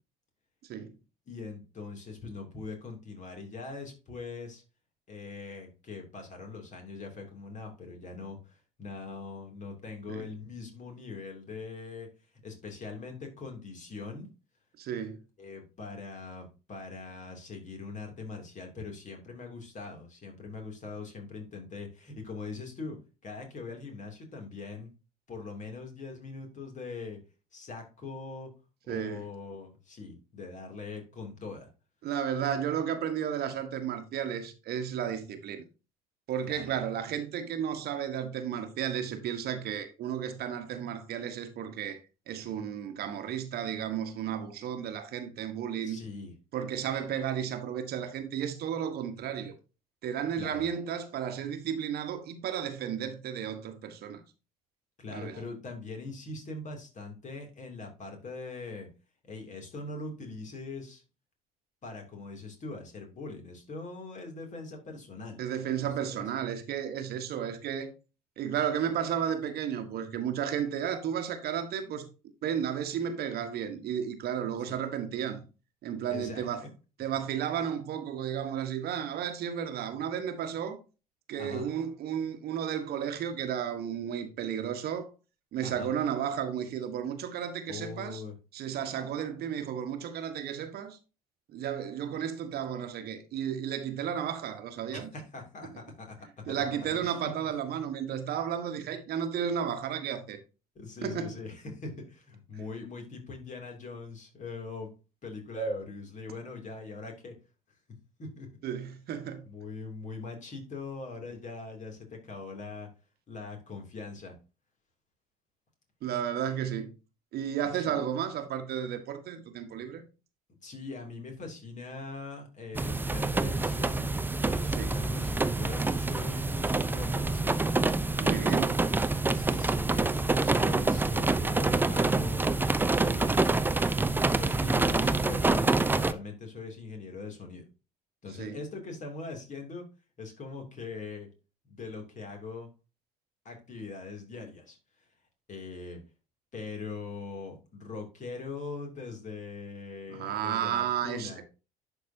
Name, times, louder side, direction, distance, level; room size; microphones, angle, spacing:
voice 1, 1.3-4.6 5.1-12.1 12.4-14.3 15.4-24.9 25.3-27.2 27.5-28.5 28.8-31.7 36.5-36.7 45.8-46.3 50.4-50.7 55.0-58.9 59.2-61.0 61.8-65.4 66.0-66.2 74.6-74.8 76.1-76.7 81.4-81.6 85.6-85.9 87.7-88.3 94.9-97.3 100.7-104.9 105.2-107.3 108.2-108.5 109.4-112.9 113.3-114.4 117.6-117.9 120.6-124.1 124.5-127.6 129.3-132.5 132.9-133.6 134.0-137.6 138.2-139.8 140.2-141.3 141.6-142.7 143.4-145.1 145.5-146.0 146.5-151.4, left 3 dB, 40° left, 2.8 m, -42 dB
voice 2, 14.8-15.2 28.9-29.2 32.0-35.6 36.3-42.0 42.3-46.0 46.5-49.5 50.0-54.2 55.1-55.4 65.4-67.9 68.4-72.1 72.4-75.4 75.8-76.6 77.0-80.8 81.3-85.1 85.5-88.2 88.5-91.0 91.5-95.1 96.4-100.4 101.0-101.3 108.6-109.4 116.0-116.9 117.3-120.0 124.8-124.9 128.1-128.9 138.4-138.6 150.1-151.4, right 9 dB, 55° right, 1.3 m, -33 dB
sound 1, 122.7-136.1, right 2 dB, 10° right, 0.6 m, -27 dB
11.0 x 4.6 x 2.8 m
hypercardioid pair, 60°, 20 cm